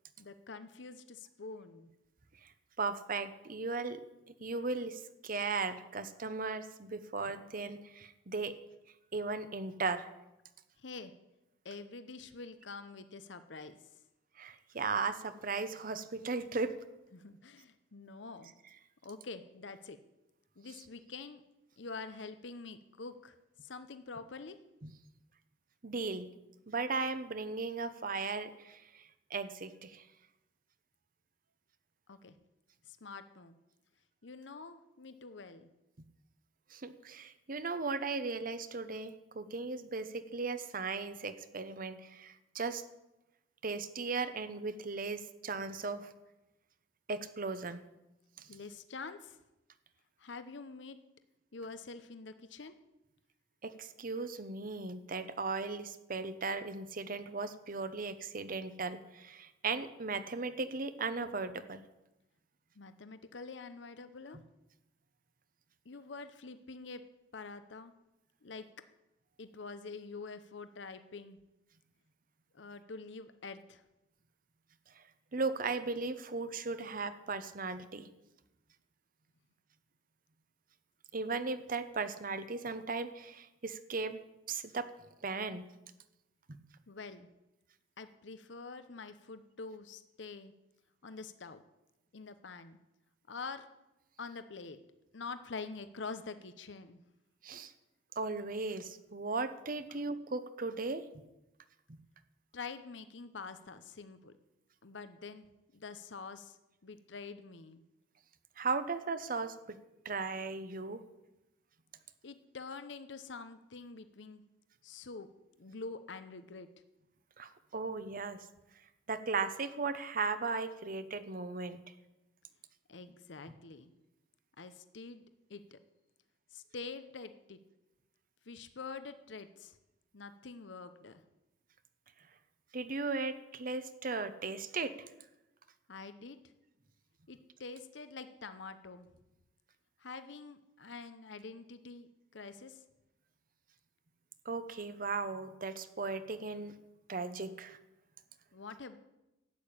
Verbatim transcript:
The confused spoon. Perfect. You will you will scare customers before then they even enter. Hey, every dish will come with a surprise. Yeah, surprise hospital trip. No. Okay, that's it. This weekend, you are helping me cook something properly? Deal. But I am bringing a fire exit. Okay, smart move. You know me too well. You know what I realized today? Cooking is basically a science experiment, just tastier and with less chance of explosion. Less chance? Have you met yourself in the kitchen? Excuse me, that oil spilter incident was purely accidental and mathematically unavoidable. Mathematically unavoidable? You were flipping a paratha like it was a U F O typing uh, to leave Earth. Look, I believe food should have personality, even if that personality sometimes escapes the pan. Well, I prefer my food to stay on the stove, in the pan, or on the plate, not flying across the kitchen. Always. What did you cook today? Tried making pasta simple, but then the sauce betrayed me. How does a sauce betray you? It turned into something between soup, glue, and regret. Oh, yes. The classic what have I created moment. Exactly. I stirred it, stared at it, whispered threats. Nothing worked. Did you at least uh, taste it? I did. It tasted like tomato. Having an identity crisis? Okay, wow. That's poetic and tragic. What a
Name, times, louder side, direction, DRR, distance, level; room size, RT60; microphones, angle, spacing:
voice 1, 0.2-1.9 10.8-11.1 11.6-13.9 17.1-18.5 19.0-20.0 20.6-21.4 21.8-23.4 23.6-24.6 32.1-32.3 32.8-33.6 34.2-35.7 48.5-49.4 50.2-51.0 51.5-52.8 62.7-64.4 65.8-67.0 67.3-67.9 68.4-68.7 69.4-71.4 72.5-73.8 86.9-87.3 88.0-90.5 91.0-91.6 92.1-92.8 93.3-93.7 94.2-94.8 95.1-97.0 99.9-100.0 102.5-104.3 104.8-105.5 105.7-107.8 112.2-114.4 114.8-115.3 115.6-116.7 122.9-123.9 124.6-125.2 125.5-125.8 126.5-127.6 128.5-129.8 130.1-131.2 135.9-136.4 137.3-139.1 140.0-142.8 148.5-149.0, left 4 dB, 70° left, 11 dB, 0.8 m, -46 dB
voice 2, 2.8-4.1 4.4-8.6 9.1-10.1 14.4-16.7 24.8-24.9 25.8-26.3 26.7-30.1 36.7-42.8 43.6-46.1 47.1-47.8 48.4-48.5 53.6-61.8 75.0-75.1 75.3-78.1 81.1-84.2 84.5-84.9 85.2-85.7 97.4-97.7 98.2-101.1 101.9-102.0 108.6-109.8 110.0-111.0 117.4-118.5 119.1-121.8 132.7-135.1 144.4-146.7 147.1-147.8, right 4 dB, 50° right, 12 dB, 0.9 m, -37 dB
12.5 x 8.7 x 8.7 m, 0.96 s
head